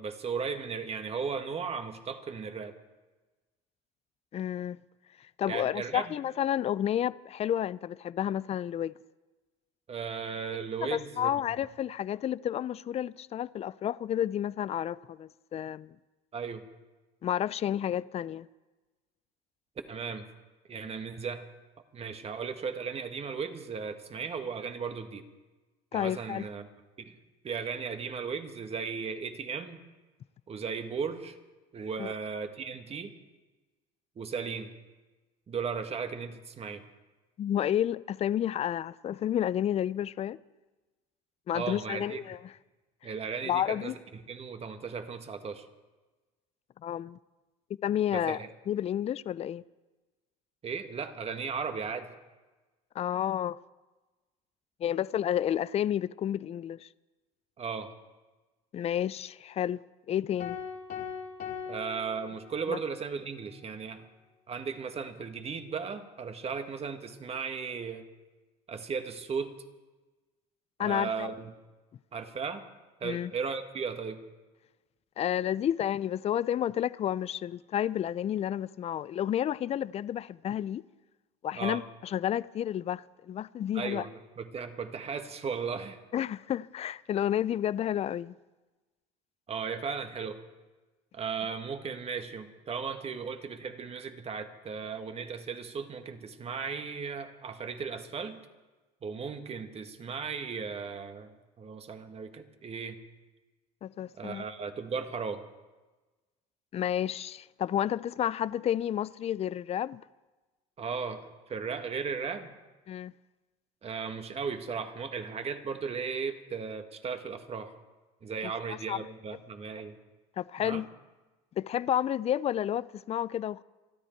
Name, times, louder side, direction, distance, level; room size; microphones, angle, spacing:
voice 1, 0.0-2.7 5.5-6.1 9.9-11.3 16.3-16.6 19.9-20.3 20.7-21.5 21.9-25.2 25.9-26.7 27.0-27.2 27.4-29.8 30.5-31.3 31.7-33.1 34.1-34.7 35.5-36.8 41.5-42.2 43.0-45.6 48.1-48.5 50.6-52.1 57.6-57.9 61.7-64.1 64.5-68.1 68.7-69.6 70.8-71.5 72.1-72.6 73.0-74.2 81.5-81.8 83.7-86.0 89.5-90.4 91.1-98.4 99.0-103.0 104.2-105.4 110.8-112.5 113.8-117.7 118.2-120.0 120.6-120.8, right 5 dB, 35° right, 1.7 m, -36 dB
voice 2, 4.3-4.8 5.4-8.9 10.8-15.9 17.2-18.5 25.9-26.4 32.0-32.1 37.4-40.4 41.5-42.4 43.5-43.9 46.8-47.2 47.8-48.4 48.7-49.6 53.0-53.6 54.8-56.9 58.7-59.8 60.1-60.6 62.7-62.8 70.8-71.3 73.0-73.3 75.2-80.8 81.4-84.0 86.1-88.3 103.8-104.4 106.7-110.0 112.9-113.1 118.9-119.1 120.4-120.9 121.6-123.6, left 10 dB, 35° left, 0.5 m, -31 dB
sound 1, 60.4-62.9, left 7 dB, 55° left, 2.8 m, -40 dB
27.5 x 9.9 x 4.6 m
supercardioid pair, 85°, 18 cm